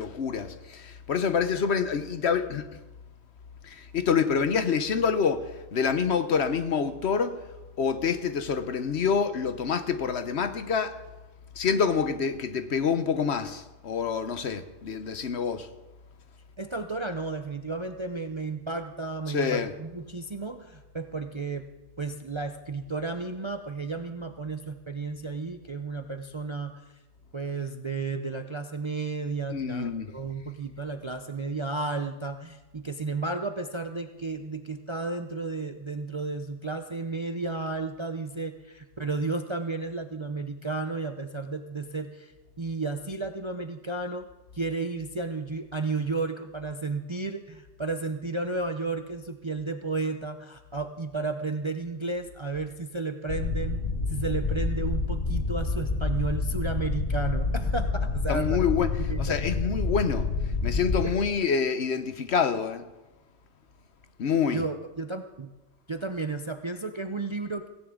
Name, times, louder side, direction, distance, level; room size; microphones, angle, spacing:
voice 1, 0.0-2.8 3.6-7.4 7.8-11.0 11.5-15.7 19.3-19.7 29.5-30.1 58.3-60.3 60.6-62.9 64.2-64.7, left 6 dB, 65° left, 1.1 m, -27 dB
voice 2, 16.6-21.7 22.0-26.8 27.3-42.3 42.6-44.3 44.5-53.8 54.1-58.7 59.1-59.4 61.0-61.2 64.5-65.5 65.9-67.7, right 3 dB, 35° right, 0.5 m, -33 dB
sound 1, 53.3-61.0, left 3 dB, 50° left, 1.2 m, -28 dB
16.5 x 16.5 x 3.8 m
omnidirectional pair, 1.3 m